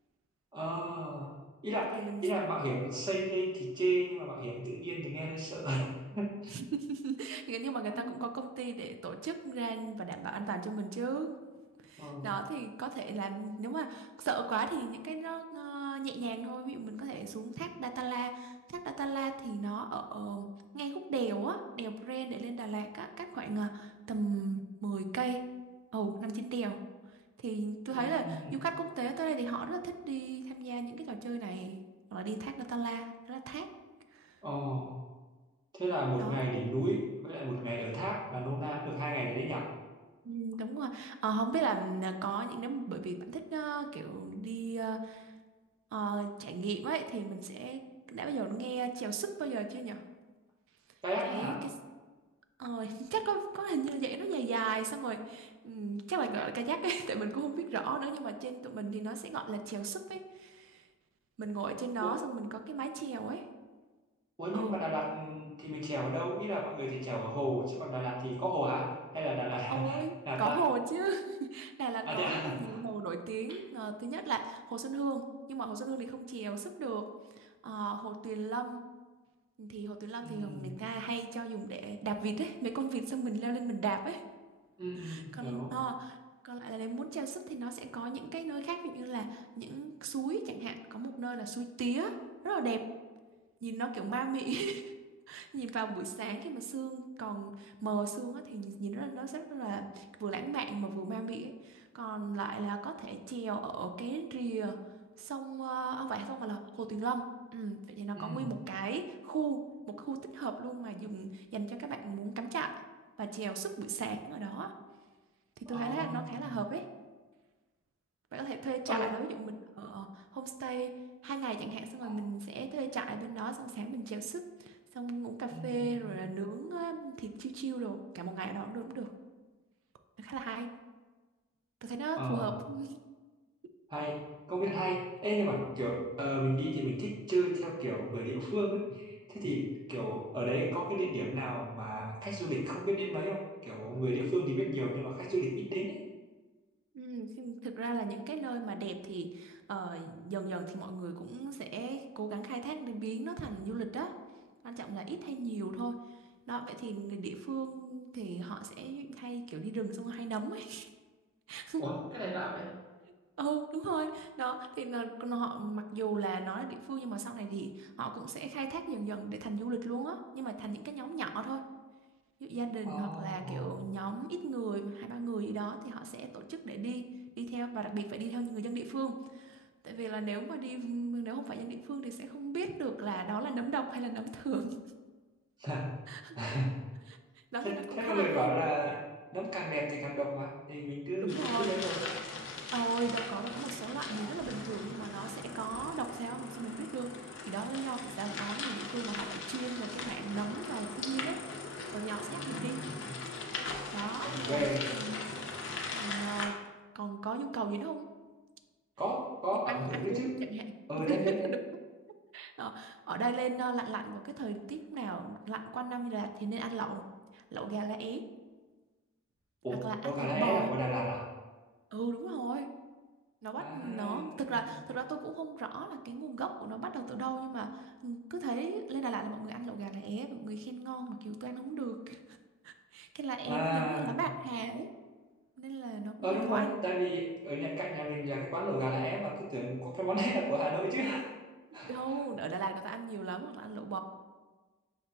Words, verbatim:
Ờ, ý là ý là bảo hiểm xây lên thì chê nhưng mà bảo hiểm tự nhiên thì nghe hơi sợ. Nhưng mà người ta cũng có công ty để tổ chức ra và đảm bảo an toàn cho mình chứ. Ờ, Đó thì có thể là nếu mà sợ quá thì những cái nó ờ, nhẹ nhàng thôi, ví dụ mình có thể xuống thác Datanla. Thác Datanla thì nó ở ờ, ngay khúc đèo á, đèo Pren để lên Đà Lạt á, cách khoảng ờ, tầm mười cây, ồ năm chín đèo. Thì tôi thấy là du khách quốc tế tới đây thì họ rất là thích đi tham gia những cái trò chơi này, hoặc là đi thác Datanla, đó là thác. ờ, thế là một Đó. ngày đỉnh núi với lại một ngày ở thác là nôm na cũng được hai ngày đấy nhỉ? Ừ, đúng rồi. Ờ, không biết là là có những, nếu mà bởi vì bạn thích ờ, kiểu đi ờ, ờ, trải nghiệm ấy thì mình sẽ, đã bao giờ nghe chèo súp bao giờ chưa nhỉ? Kayak cái hả? cái ờ, chắc có có hình như vậy, nó dài dài xong rồi, ừm, chắc là gọi là kayak ấy tại mình cũng không biết rõ nữa, nhưng mà trên tụi mình thì nó sẽ gọi là chèo súp ấy, mình ngồi ở trên Ủa, đó xong mình có cái mái chèo ấy. ủa Ồ. nhưng mà Đà Lạt thì mình chèo ở đâu? Ý là mọi người thì chèo ở hồ chứ còn Đà Lạt thì có hồ hả? Hay là Đà Lạt Ôi, là có ta? hồ chứ. Đà Lạt À, thế có rất là à? nhiều hồ nổi tiếng. Ờ, thứ nhất là Hồ Xuân Hương, nhưng mà Hồ Xuân Hương thì không chèo sức được. Ờ, Hồ Tuyền Lâm, thì Hồ Tuyền Lâm thì người ta Ừm, hay cho dùng để đạp vịt ấy, mấy con vịt xong mình leo lên mình đạp ấy. ừm, Còn hiểu. ờ, còn lại là nếu muốn chèo súp thì nó sẽ có những cái nơi khác, ví dụ như là những suối chẳng hạn, có một nơi là suối tía rất là đẹp, nhìn nó kiểu ma mị. Nhìn vào buổi sáng khi mà sương còn mờ sương á, thì nhìn rất là, nó rất là vừa lãng mạn mà vừa ma mị ấy. Còn lại là có thể chèo ở cái rìa sông, ờ, không phải, không phải là Hồ Tuyền Lâm. Ừ, vậy thì nó có nguyên một Ừm, cái khu, một khu tích hợp luôn mà dùng dành cho các bạn muốn cắm trại và chèo suốt buổi sáng ở đó, thì tôi thấy là nó khá là ờ, hợp ấy. Bạn có thể thuê trại đó, ví ơ, dụ mình ở homestay hai ngày chẳng hạn, xong rồi mình sẽ thuê trại bên đó, xong sáng mình chèo súp, xong ngủ cà phê rồi là nướng ờ, thịt chiêu chiêu đồ cả một ngày ở đó cũng được, cũng được. Nó khá là hay, tôi thấy nó phù hợp. ờ, hay, công nhận hay. Ê, nhưng mà kiểu ờ, mình đi thì mình thích chơi theo kiểu người địa phương ấy. Thế thì kiểu ở đấy có cái địa điểm nào mà khách du lịch không biết đến mấy không? Kiểu người địa phương thì biết nhiều nhưng mà khách du lịch ít đến ấy. Ừ, thì thực ra là những cái nơi mà đẹp thì ờ, dần dần thì mọi người cũng sẽ cố gắng khai thác để biến nó thành du lịch đó, quan trọng là ít hay nhiều thôi. Đó, vậy thì người địa phương thì họ sẽ hay kiểu đi rừng xong rồi hay nấm ấy. Ủa, cái này lạ vậy? Ừ đúng rồi. Đó thì là, nó- họ mặc dù là nó là địa phương nhưng mà sau này thì họ cũng sẽ khai thác dần dần để thành du lịch luôn á, nhưng mà thành những cái nhóm nhỏ thôi. Ví dụ gia đình hoặc là Ồ, kiểu nhóm ít người, hai ba người gì đó thì họ sẽ tổ chức để đi, đi theo, và đặc biệt phải đi theo những người dân địa phương. Tại vì là nếu mà đi, nếu không phải dân địa phương thì sẽ không biết được là đó là nấm độc hay là nấm thường. Đó thì nó thế, cũng thế khá mọi là người hay. bảo là nấm càng đẹp thì càng độc mà. Thì mình cứ Đúng mình cứ rồi. lấy thôi. Ôi đâu, có một số loại nhìn rất là bình thường nhưng mà nó sẽ có độc, sao mà sao mình biết được. Thì đó là lý do tại sao có nhiều địa phương mà họ lại chuyên về cái mảng nấm và thiên nhiên ấy, rồi nhỏ sẽ mình đi. Đó, ok. Ghê. Còn, ờ, còn có nhu cầu gì nữa không? Có, có Kiểu ăn ẩm thực ăn đấy uống chứ. chẳng hạn. Ờ, đây đây đây. Đó, ở đây lên ờ, lạnh lạnh vào cái thời tiết nào lạnh quanh năm như là thì nên ăn lẩu, lẩu gà lá é, hoặc là Ủa, ăn có cả lẩu lẽ là bò. của Đà Lạt à? Ừ đúng rồi. Nó bắt nó thực À, ra thực ra tôi cũng không rõ là cái nguồn gốc của nó bắt đầu từ đâu, nhưng mà ừ, cứ thấy lên Đà Lạt là mọi người ăn lẩu gà lá é, mọi người khen ngon mà kiểu tôi ăn không được. Cái lá é nó giống như lá à, bạc hà ấy, nên là nó cũng ờ hơi đúng khó rồi, ăn. tại vì ở nhà cạnh nhà mình là cái quán lẩu gà lá é mà cứ tưởng có cái món này là của Hà Nội chứ. Đâu, ở Đà Lạt người ta ăn nhiều lắm, hoặc là ăn lẩu bò.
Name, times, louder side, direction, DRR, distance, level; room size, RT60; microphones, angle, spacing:
voice 1, 0.5-1.4 1.6-6.5 8.0-8.1 12.0-12.3 27.9-28.7 34.4-35.0 35.7-39.7 51.0-51.6 62.0-62.1 64.4-70.0 70.3-70.6 72.0-72.8 80.2-80.8 84.8-85.7 108.1-108.5 115.7-116.4 118.9-119.1 122.0-122.1 125.5-126.2 132.2-132.6 133.9-134.2 134.5-146.0 161.8-162.7 172.8-173.8 185.6-185.9 186.4-186.8 187.6-189.0 189.3-192.0 202.3-203.2 204.2-204.9 209.0-210.3 210.9-211.5 219.6-221.3 223.6-224.7 233.4-234.2 236.2-241.3 241.7-242.1, right 1 dB, 20° right, -2 dB, 0.7 m, -34 dB
voice 2, 1.9-2.2 6.5-11.4 11.8-20.5 20.7-25.4 25.9-26.8 27.4-31.8 32.1-33.7 34.1-34.4 36.2-36.4 40.2-45.3 45.9-47.8 48.1-50.0 51.2-51.7 52.6-60.8 61.4-63.5 64.5-64.8 69.7-77.1 77.4-78.8 79.6-84.2 85.0-86.2 86.4-92.2 92.4-92.8 93.6-94.9 95.3-104.8 105.2-107.3 107.5-109.6 109.9-112.7 113.2-114.7 115.6-116.9 118.3-120.9 121.2-129.1 130.2-130.7 131.8-133.0 146.9-154.1 154.6-156.0 156.5-160.9 161.5-161.8 163.4-171.6 172.4-177.0 177.4-184.7 186.1-186.4 187.1-187.2 187.5-188.5 191.2-191.7 192.7-197.1 197.5-201.4 201.9-202.8 203.9-204.6 204.9-205.3 205.9-206.5 206.9-208.0 209.7-210.6 211.1-211.6 212.3-217.0 217.3-218.2 219.8-220.7 221.9-222.7 223.4-232.4 232.6-234.9 235.6-236.8 241.8-244.0, right 5 dB, 75° right, 8 dB, 0.3 m, -37 dB
sound 1, 191.3-206.5, left 3 dB, 65° left, 0.6 m, -40 dB
5.6 x 2.2 x 3.8 m, 1.3 s
head